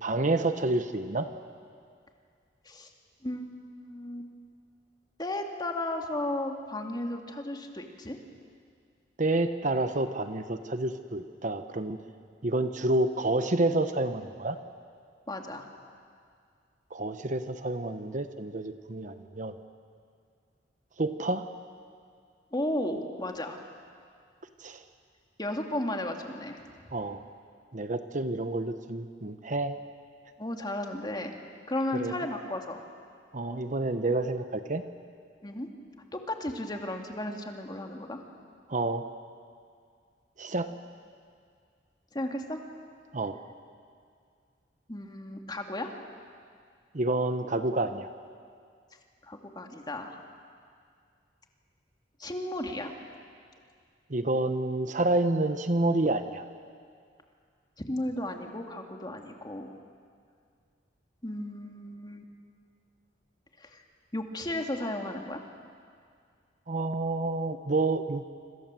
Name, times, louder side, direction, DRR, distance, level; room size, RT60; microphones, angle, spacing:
voice 1, 0.0-1.3 9.2-12.0 12.4-14.6 16.9-19.5 21.0-21.4 24.6-24.8 26.9-27.2 27.7-29.7 31.9-32.1 33.3-34.8 38.7-39.0 40.4-40.7 43.1-43.3 46.9-48.1 54.1-56.4 66.7-68.3, right 2 dB, 45° right, 9 dB, 1.1 m, -29 dB
voice 2, 3.2-4.2 5.2-8.2 15.3-15.6 22.5-23.6 25.4-26.6 26.8-26.9 30.4-31.3 31.7-32.8 35.4-35.7 36.1-38.2 42.1-42.6 44.9-45.9 49.2-50.2 52.2-52.9 57.8-59.7 61.2-62.2 63.6-63.8 64.1-65.4, left 1 dB, 25° left, 3 dB, 2.3 m, -34 dB
27.0 x 26.0 x 7.6 m, 2.2 s
head